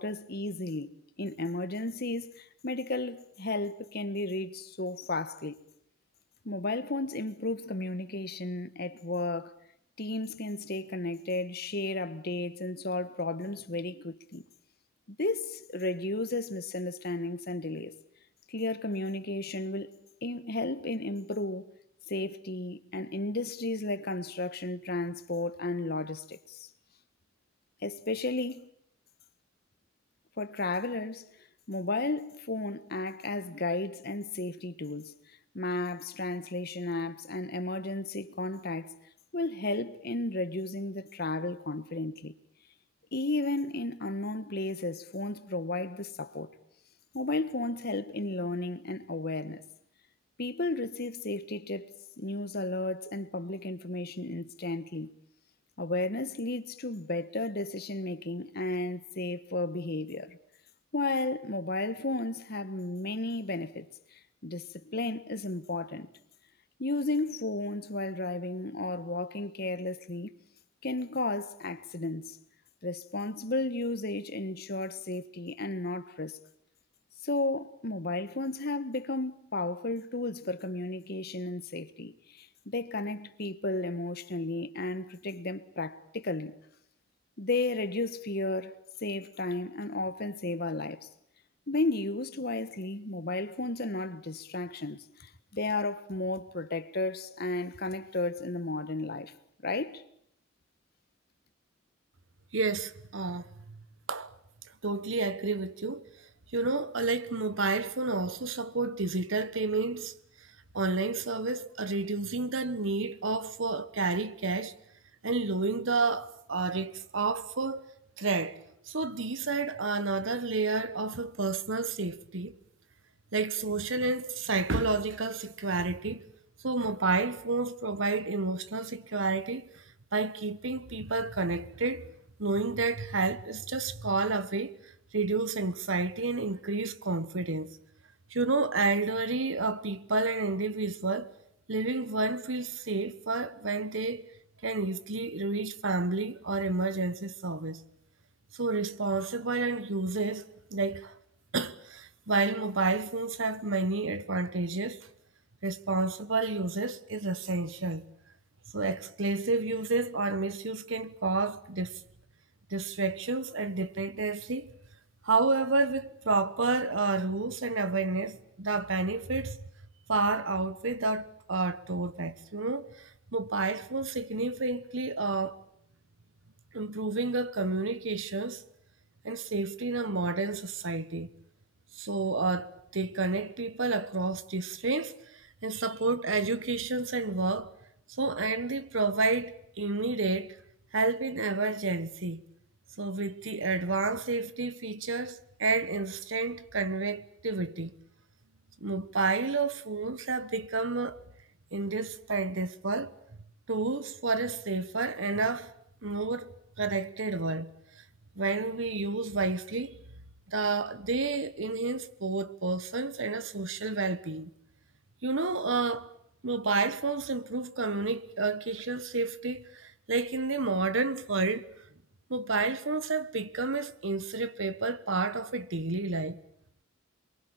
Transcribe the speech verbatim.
doctors easily. In emergencies, medical help can be reached so fastly. Mobile phones improves communication at work. Teams can stay connected, share updates and solve problems very quickly. This reduces misunderstandings and delays. Clear communication will im- help in improve safety and industries like construction, transport and logistics. Especially for travelers, mobile phone act as guides and safety tools. Maps, translation apps, and emergency contacts will help in reducing the travel confidently. Even in unknown places, phones provide the support. Mobile phones help in learning and awareness. People receive safety tips, news alerts, and public information instantly. Awareness leads to better decision making and safer behavior. While mobile phones have many benefits, discipline is important. Using phones while driving or walking carelessly can cause accidents. Responsible usage ensures safety and not risk. So, mobile phones have become powerful tools for communication and safety. They connect people emotionally and protect them practically. They reduce fear, save time, and often save our lives. When used wisely, mobile phones are not distractions. They are of more protectors and connectors in the modern life, right? Yes, uh, totally agree with you. You know, uh, like mobile phone also support digital payments, online service, uh, reducing the need of uh, carry cash and lowering the uh, risk of uh, threat. So these add another layer of a personal safety like social and psychological security. So, mobile phones provide emotional security by keeping people connected, knowing that help is just call away, reduce anxiety and increase confidence. You know, elderly uh, people and individual living one feels safer when they can easily reach family or emergency service. So responsible and uses like while mobile phones have many advantages, responsible uses is essential. So exclusive uses or misuse can cause dis- distractions and dependency. However, with proper uh, rules and awareness, the benefits far outweigh the uh, drawbacks. You know, mobile phones significantly uh, improving the communications and safety in a modern society. So uh, they connect people across distance and support educations and work. So and they provide immediate help in emergency. So with the advanced safety features and instant connectivity. Mobile phones have become uh, indispensable tools for a safer and a more connected world. When we use wisely, the, they enhance both persons and a social well-being. You know, uh, mobile phones improve communication safety. Like in the modern world, mobile phones have become an inseparable part of a daily life.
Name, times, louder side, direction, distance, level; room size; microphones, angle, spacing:
voice 1, 0.0-5.6 6.4-9.5 10.0-14.4 15.1-17.9 18.5-19.9 20.2-21.7 22.1-26.7 27.8-28.7 30.4-31.2 31.7-35.1 35.5-38.9 39.3-42.3 43.1-46.5 47.1-49.6 50.4-51.9 52.2-55.1 55.8-60.4 60.9-66.1 66.8-70.3 70.8-72.4 72.8-76.4 77.2-86.5 87.4-91.1 91.7-99.3 99.6-100.0, left 2 dB, 50° left, 1.5 m, -33 dB
voice 2, 102.5-103.8 104.1-104.3 104.8-106.0 106.5-110.1 110.7-114.7 115.2-117.8 118.2-118.6 118.9-122.5 123.3-126.2 126.6-129.7 130.1-132.1 132.4-134.7 135.1-137.8 138.3-141.3 141.7-144.3 144.6-147.8 148.6-150.4 150.7-151.2 151.5-155.1 155.6-158.1 158.7-161.9 162.7-164.7 165.2-169.6 170.1-175.6 176.7-178.6 179.2-181.3 182.0-185.2 185.6-187.7 188.2-190.6 190.9-192.4 193.0-197.9 198.8-201.2 201.7-203.1 203.7-205.7 206.0-206.5 206.8-207.7 208.4-209.9 210.5-214.5 215.2-216.1 216.4-221.6 222.3-226.4, right 3 dB, 75° right, 1.4 m, -30 dB
28.5 x 23.0 x 8.9 m
head